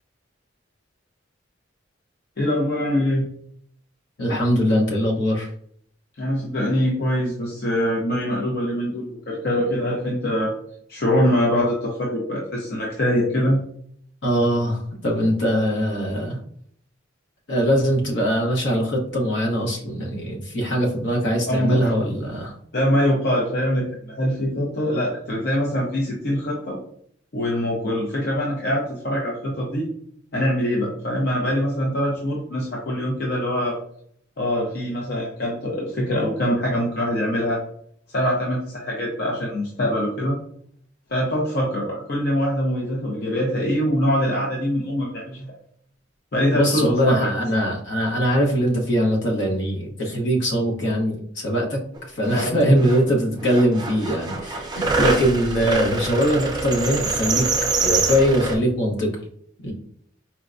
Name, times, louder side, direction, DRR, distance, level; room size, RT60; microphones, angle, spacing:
voice 1, 2.4-3.2 6.2-10.5 10.9-13.6 21.5-21.9 22.7-26.8 27.3-29.9 30.3-33.8 34.4-37.6 38.1-40.4 41.1-45.5 46.3-47.3 52.3-52.8, equal, 55° left, -3 dB, 0.6 m, -23 dB
voice 2, 4.2-5.5 14.2-16.4 17.5-22.5 46.5-51.8 52.1-57.5 57.8-59.1 59.6-59.7, equal, 70° left, 0 dB, 0.9 m, -22 dB
sound 1, 52.0-52.1 52.2-53.0 53.4-58.5, right 3 dB, 20° right, 0.4 m, -25 dB
4.3 x 2.1 x 2.5 m, 0.64 s
head